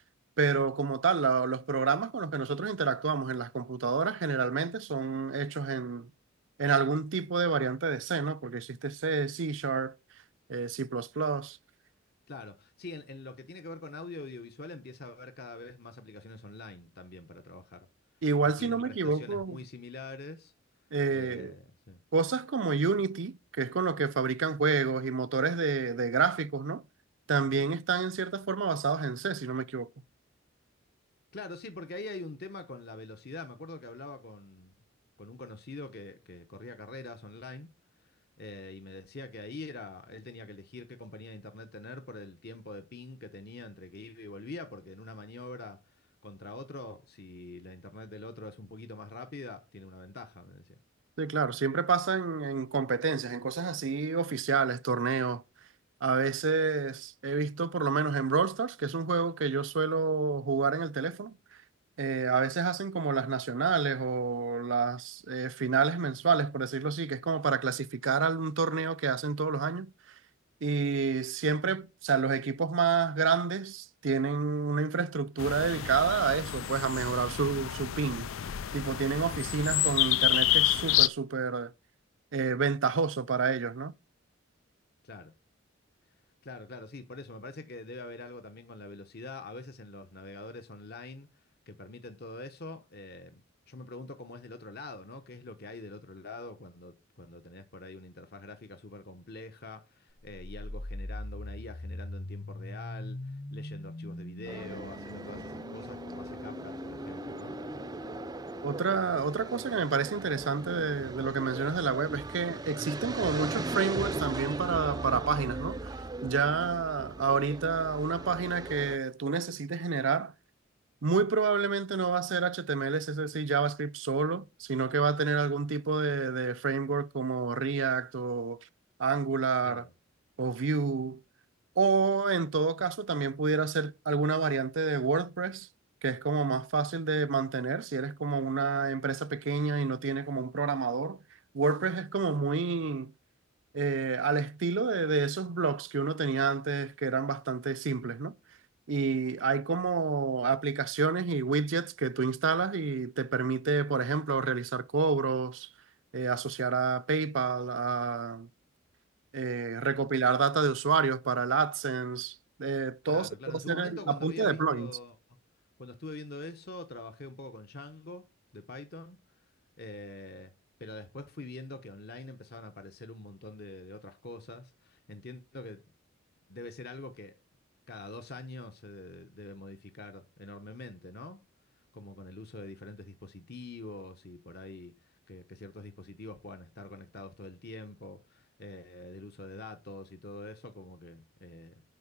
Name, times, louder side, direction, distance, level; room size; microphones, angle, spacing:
voice 1, 0.4-6.1 6.6-9.9 10.5-11.6 18.2-19.6 20.9-21.5 22.1-26.8 27.3-29.9 51.2-55.4 56.0-61.4 62.0-69.9 70.6-78.3 78.7-81.7 82.3-83.9 108.6-115.8 116.2-120.3 121.0-128.6 129.0-129.8 130.4-131.2 131.8-135.7 136.0-141.2 141.5-143.1 143.7-148.3 148.9-155.7 156.1-158.5 159.3-164.9, right 5 dB, 70° right, 0.6 m, -29 dB
voice 2, 12.3-17.9 18.4-20.5 21.1-22.0 31.3-34.7 35.2-37.7 38.4-45.8 46.2-50.6 85.0-85.3 86.4-91.3 91.7-93.4 93.7-107.6 129.6-129.9 159.9-160.1 163.1-165.1 165.8-168.2 168.5-169.2 169.8-170.5 170.8-175.8 176.5-177.3 177.9-181.4 181.9-184.9 185.3-191.8, left 2 dB, 55° left, 1.0 m, -44 dB
sound 1, 75.4-81.1, left 14 dB, 90° left, 0.4 m, -29 dB
sound 2, 100.2-110.1, left 1 dB, 30° left, 0.6 m, -42 dB
sound 3, 104.4-119.0, right 2 dB, 20° right, 0.5 m, -39 dB
10.5 x 4.5 x 7.2 m
head